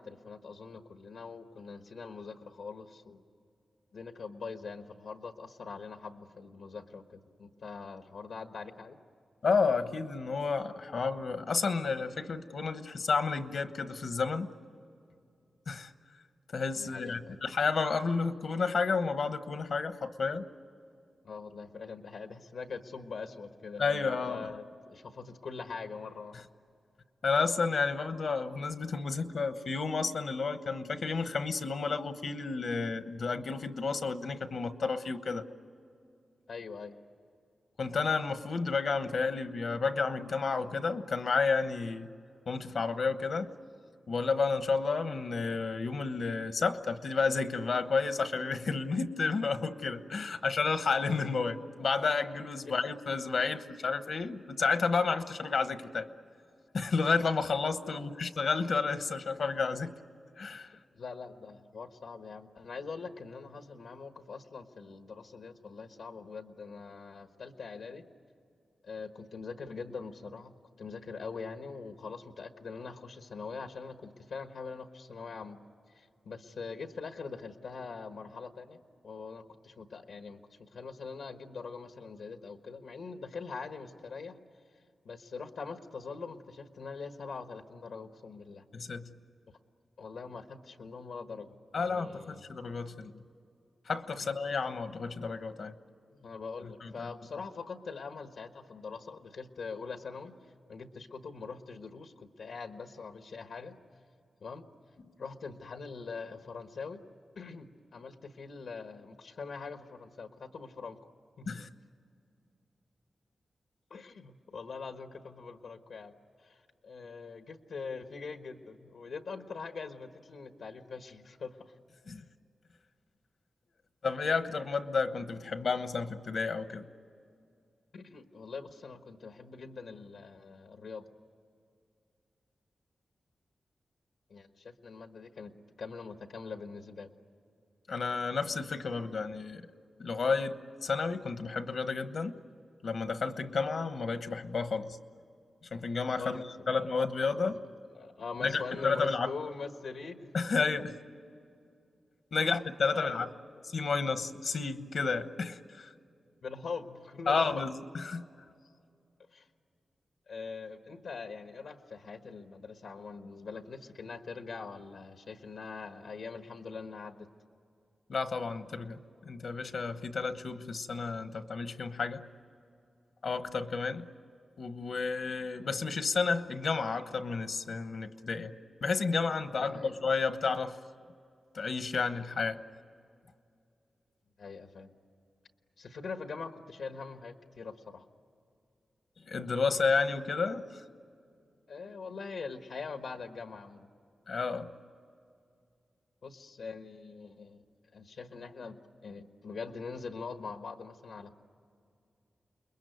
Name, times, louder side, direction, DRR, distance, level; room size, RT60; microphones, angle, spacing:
voice 1, 0.0-3.2 3.9-9.0 16.8-17.4 21.2-26.4 36.5-36.9 52.6-52.7 57.8-58.1 60.9-68.0 68.8-75.6 75.9-78.8 79.0-84.4 85.0-88.6 90.0-92.5 94.2-94.3 96.1-100.4 100.7-103.8 104.4-104.7 105.2-107.0 107.3-111.0 111.4-111.7 113.9-121.7 127.9-131.1 134.3-135.5 135.8-137.1 146.2-146.4 146.7-146.9 147.3-147.6 147.9-150.3 152.4-152.6 152.9-153.3 156.4-157.6 159.3-159.5 160.3-167.3 179.6-180.0 184.4-184.9 185.8-188.1 191.7-193.9 196.2-197.6 197.9-201.3, left 5 dB, 85° left, 7 dB, 1.4 m, -43 dB
voice 2, 9.4-14.5 15.7-15.9 16.5-20.4 23.8-24.4 27.2-35.4 37.8-42.1 42.5-43.5 44.1-56.1 56.7-59.9 60.4-60.7 88.7-89.1 91.7-93.2 93.9-95.7 96.8-97.1 111.5-111.7 122.1-122.2 124.0-126.9 137.9-139.6 140.0-142.3 142.8-145.0 145.7-147.6 148.4-149.3 150.3-151.0 152.3-153.3 153.7-155.9 157.3-158.2 168.1-169.0 169.2-172.2 173.2-174.1 174.6-178.5 178.8-180.8 181.5-182.6 189.3-190.8 194.3-194.7, left 4 dB, 70° left, 10 dB, 1.2 m, -31 dB
29.0 x 21.5 x 9.3 m, 2.4 s
wide cardioid pair, 130°, 0 cm